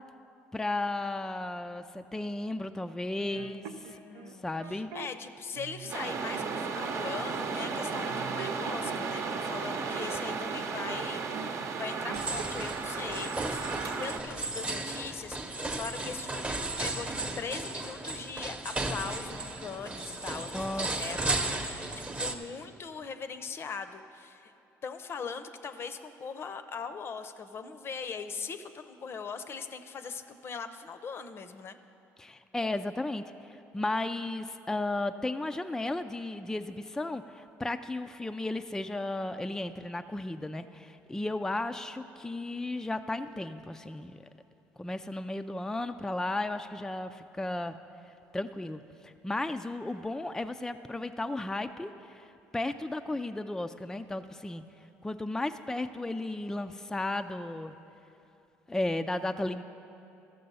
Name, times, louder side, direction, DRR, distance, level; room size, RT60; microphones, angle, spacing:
voice 1, 0.5-4.0 4.4-4.9 20.5-20.9 21.2-21.4 32.2-44.2 44.8-47.8 48.3-52.3 52.5-54.6 55.0-57.7 58.7-59.6, left 2 dB, 10° left, 8 dB, 0.3 m, -34 dB
voice 2, 3.2-13.6 14.0-17.1 17.3-24.5 24.8-31.8, left 5 dB, 45° left, 10 dB, 0.6 m, -41 dB
sound 1, 3.3-5.1 5.5-6.8 7.4-7.8 8.1-11.5 11.8-12.6, right 8 dB, 85° right, 0.5 m, -45 dB
sound 2, 5.9-14.2, right 5 dB, 55° right, 0.8 m, -34 dB
sound 3, 12.1-22.3, right 2 dB, 20° right, 0.8 m, -35 dB
13.5 x 6.7 x 5.5 m, 2.8 s
supercardioid pair, 80°, 6 cm